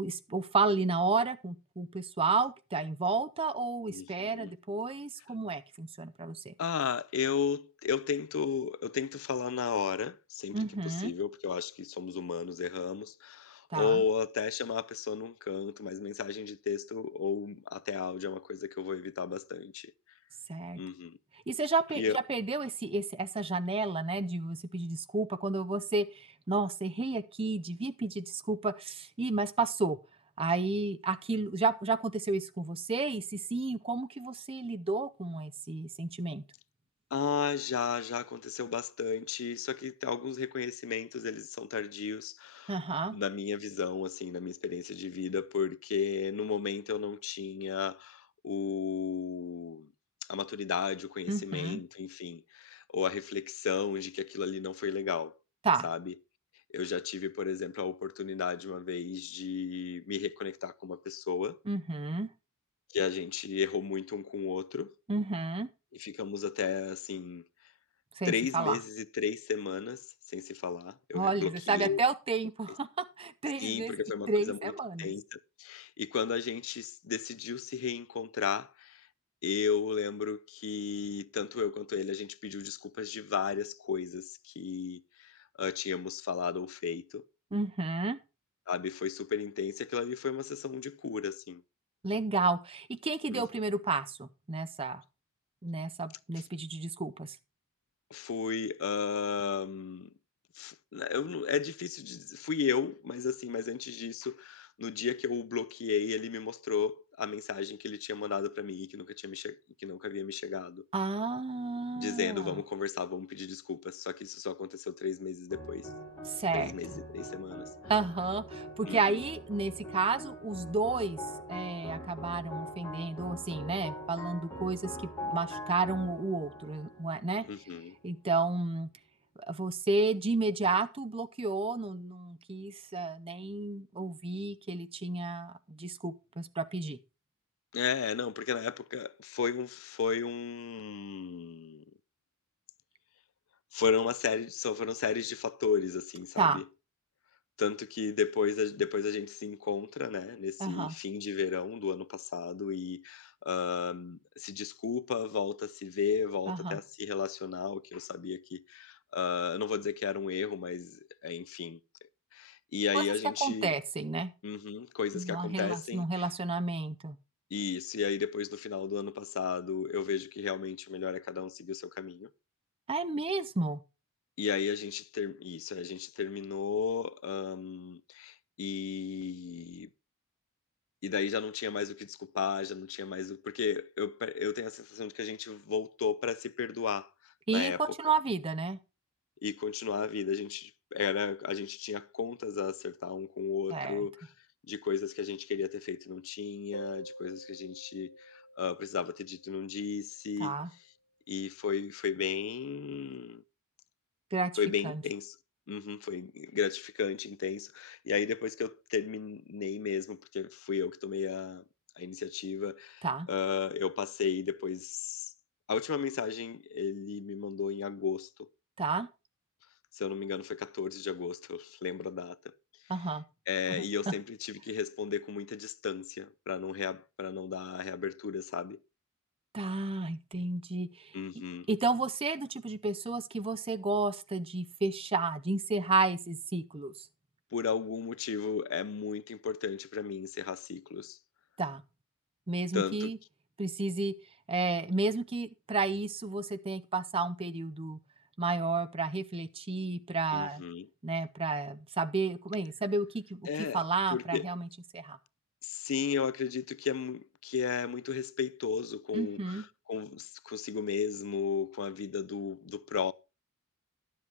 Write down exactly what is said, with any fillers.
es ou fala ali na hora com com o pessoal que tá em volta ou espera Uhum. depois? Como é que funciona pra você? Ah, eu eu tento eu tento falar na hora, sempre que Uhum. possível, porque eu acho que somos humanos, erramos, Tá. ou até chamar a pessoa num canto, mas mensagem de texto ou até áudio é uma coisa que eu vou evitar bastante. Certo. Uhum. E você já E per já eu perdeu esse esse essa janela, né, de você pedir desculpa quando você: "Nossa, errei aqui, devia pedir desculpa, ih, mas passou". Aí aquilo já já aconteceu isso com você? E se sim, como que você lidou com esse sentimento? Ah, já, já aconteceu bastante, só que tem alguns reconhecimentos, eles são tardios, Aham. na minha visão, assim, na minha experiência de vida, porque no momento eu não tinha o a maturidade, o Uhum. conhecimento, enfim, ou a reflexão de que aquilo ali não foi legal, Tá. sabe. Eu já tive, por exemplo, a oportunidade uma vez de me reconectar com uma pessoa Uhum. que a gente errou muito um com o outro, Uhum. e ficamos até, assim, Sem se três falar. meses e três semanas sem se falar. Eu re Olha, você sabe bloqueei até o tempo. três sim, porque meses e foi uma coisa três muito semanas. tensa. E quando a gente s decidiu se reencontrar, eu lembro que tanto eu quanto ele, a gente pediu desculpas de várias coisas que, hã, tínhamos falado ou feito, Uhum. sabe, foi super intenso e aquilo ali foi uma sessão de cura, assim. Legal. E quem que deu o Uhum. primeiro passo nessa nessa nesse pedido de desculpas? Fui, hã, fu né, eu não é difícil de dizer fui eu, mas, assim, mas antes disso, no dia que eu o bloqueei, ele me mostrou a mensagem que ele tinha mandado pra mim e que nunca tinha me che que nunca havia me chegado. Dizendo: "Vamos Ah. conversar, vamos pedir desculpas", só que isso só aconteceu três meses depois. três Certo. meses e três semanas. Aham. Porque Uhum. aí, nesse caso, os dois, eh, acabaram ofendendo ou assim, né, falando coisas que machucaram o o outro, não é, né. Uhum. Então, você de imediato bloqueou, não não quis, hã, nem ouvir que ele tinha desculpas pra pedir. É, não, porque na época foi um foi um foram uma série de só foram séries de fatores, assim, sabe. Tá. Tanto que depois a depois a gente se encontra, né, nesse Aham. fim de verão do ano passado e, hã, se desculpa, volta a se ver, volta até a Aham. se relacionar, o que eu sabia que, hã, eu não vou dizer que era um erro, mas, eh, enfim. E aí a Coisas que gente acontecem, né, uhum, coisas que numa rela num acontecem. relacionamento. Isso, e aí depois no final do ano passado, eu vejo que realmente o melhor é cada um seguir o seu caminho. É mesmo? E aí a gente ter isso, a gente terminou, hã, e e daí já não tinha mais o que desculpar, já não tinha mais o porque eu pe eu tenho a sensação de que a gente voltou pra se perdoar na E época. continuar a vida, né. E continuar a vida. A gente era a gente tinha contas a acertar um com o outro, Certo. de coisas que a gente queria ter feito e não tinha, de coisas que a gente, hã, precisava ter dito e não disse, Tá. e foi foi bem foi bem Gratificante. intenso. Uhum, foi gratificante, intenso. E aí depois que eu terminei mesmo, porque fui eu que tomei a a iniciativa, Tá. hã, eu passei depois a última mensagem ele me mandou em agosto. Tá. Se eu não me engano foi quatorze de agosto, eu lembro a data. Aham. Eh, e eu sempre tive que responder com muita distância, pra não rea pra não dar reabertura, sabe. Tá, entendi. E Uhum. então você é do tipo de pessoas que você gosta de fechar, de encerrar esses ciclos? Por algum motivo é muito importante pra mim encerrar ciclos. Tá. Mesmo Tanto que que precise, eh, mesmo que pra isso você tenha que passar um período maior pra refletir, pra, Uhum. né, pra saber como é isso, saber o que que o que É, falar pra porque realmente encerrar. sim, eu acredito que é mui que é muito respeitoso com Uhum. com s consigo mesmo, com a vida do do pró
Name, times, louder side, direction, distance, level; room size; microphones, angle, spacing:
voice 1, 0.0-6.5 10.5-11.1 13.7-14.0 20.5-20.8 21.5-30.0 30.4-36.4 42.7-43.2 51.3-51.8 55.6-55.9 61.7-62.3 65.1-65.7 68.2-68.8 71.1-72.9 73.2-74.0 74.3-75.1 87.5-88.2 92.0-95.0 95.6-97.4 110.9-112.5 116.3-116.7 117.9-121.2 121.5-125.0 125.2-127.5 128.0-128.9 129.4-137.0 146.4-146.6 150.6-150.9 156.5-156.8 162.9-163.0 163.4-164.3 165.1-167.2 172.9-173.8 187.5-188.8 193.7-194.0 200.4-200.7 204.3-204.5 204.8-205.0 213.0-213.3 218.8-219.1 222.9-223.2 223.8-224.1 229.5-231.1 231.7-236.9 241.6-241.8 242.5-243.2 243.6-244.1 244.5-248.0 248.4-250.6 251.0-253.5 253.7-254.7 254.9-255.2 259.1-259.6, right 3 dB, 25° right, 0.6 m, -32 dB
voice 2, 3.9-4.5 6.6-10.6 10.8-19.9 20.8-21.2 21.9-22.2 37.1-42.7 43.1-49.9 50.3-55.3 55.8-56.1 56.7-61.6 62.9-64.9 66.0-67.4 68.2-70.0 70.3-72.0 73.6-74.7 75.0-79.0 79.4-85.3 85.6-87.2 88.7-91.6 93.3-93.4 98.1-100.1 100.6-110.8 111.9-115.9 116.5-117.7 118.9-119.2 127.5-128.0 137.7-141.8 143.7-146.6 147.6-161.8 162.3-163.7 164.4-166.2 167.5-172.3 174.4-179.9 181.0-187.1 187.5-187.8 189.4-194.3 194.7-200.5 201.3-203.4 204.6-205.3 205.7-211.6 212.0-215.3 215.7-218.5 219.9-222.5 223.5-228.8 231.1-231.7 237.5-241.2 242.7-243.1 250.3-250.9 253.5-253.8 254.1-254.5 255.6-259.6 259.9-263.1, left 6 dB, 75° left, 0.5 m, -34 dB
sound 1, 115.5-128.0, equal, 10° left, 3.8 m, -43 dB
sound 2, 196.7-200.0, right 1 dB, 50° left, 0.9 m, -46 dB
11.0 x 7.5 x 4.6 m
head